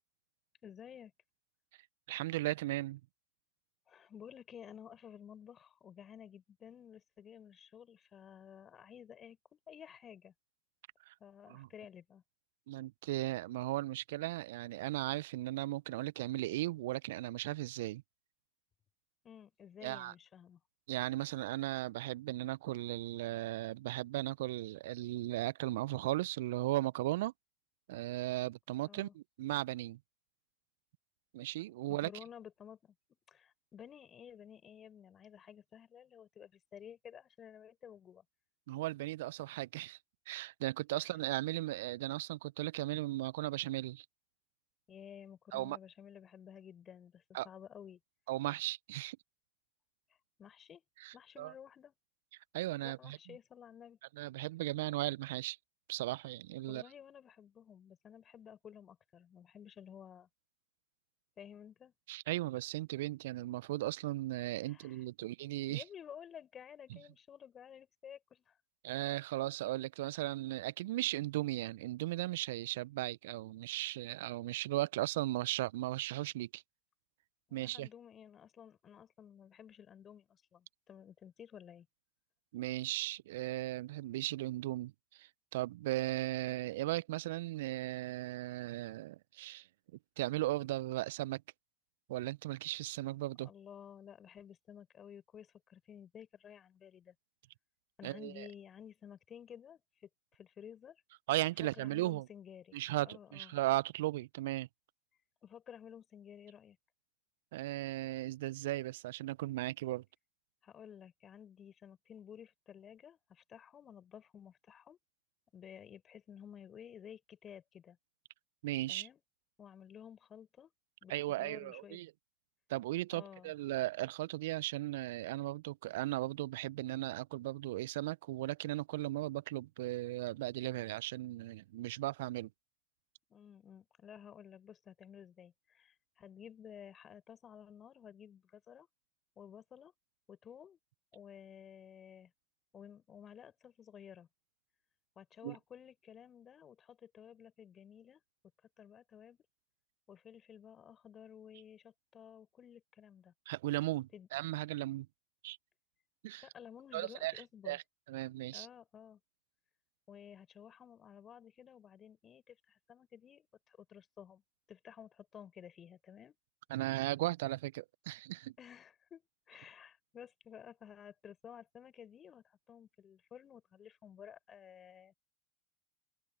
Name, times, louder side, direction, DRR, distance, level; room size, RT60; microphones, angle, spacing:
voice 1, 0.6-1.1 3.9-10.3 11.2-12.2 19.2-20.6 28.8-29.1 31.9-32.9 33.3-38.2 40.9-41.1 44.9-48.0 50.4-50.8 51.1-51.9 52.8-54.0 56.7-60.3 61.4-61.9 64.6-65.0 65.7-68.6 77.5-81.9 93.4-97.1 98.0-99.8 100.3-101.0 101.7-102.8 103.0-103.6 105.4-106.8 110.6-115.0 115.5-118.0 118.9-119.2 119.6-120.7 121.0-122.0 123.1-123.5 133.3-138.9 139.4-139.9 140.3-140.8 141.1-142.3 142.7-144.3 145.2-148.2 148.8-149.4 150.1-153.3 154.1-154.3 156.4-157.8 158.5-159.2 160.1-164.4 164.7-166.4 168.6-175.1, left 8 dB, 30° left, 5.6 m, -54 dB
voice 2, 2.1-3.0 11.1-11.2 11.5-11.7 12.7-18.0 19.8-20.1 20.9-27.3 27.9-30.0 31.3-32.1 38.7-40.0 40.3-44.0 45.5-45.8 47.3-47.5 48.3-49.2 51.0-51.5 52.5-53.4 54.2-55.6 55.9-56.8 62.1-65.8 66.9-67.0 68.8-76.6 77.5-77.9 82.5-89.7 90.2-91.4 92.1-93.5 98.0-98.5 101.3-102.3 102.7-104.7 107.5-110.0 118.6-119.1 121.1-122.1 122.7-132.5 145.4-145.6 153.5-155.1 155.4-155.6 156.2-156.4 156.9-157.8 158.1-158.7 166.7-168.5, right 17 dB, 65° right, 1.0 m, -37 dB
open air
figure-of-eight pair, 80°, 0 cm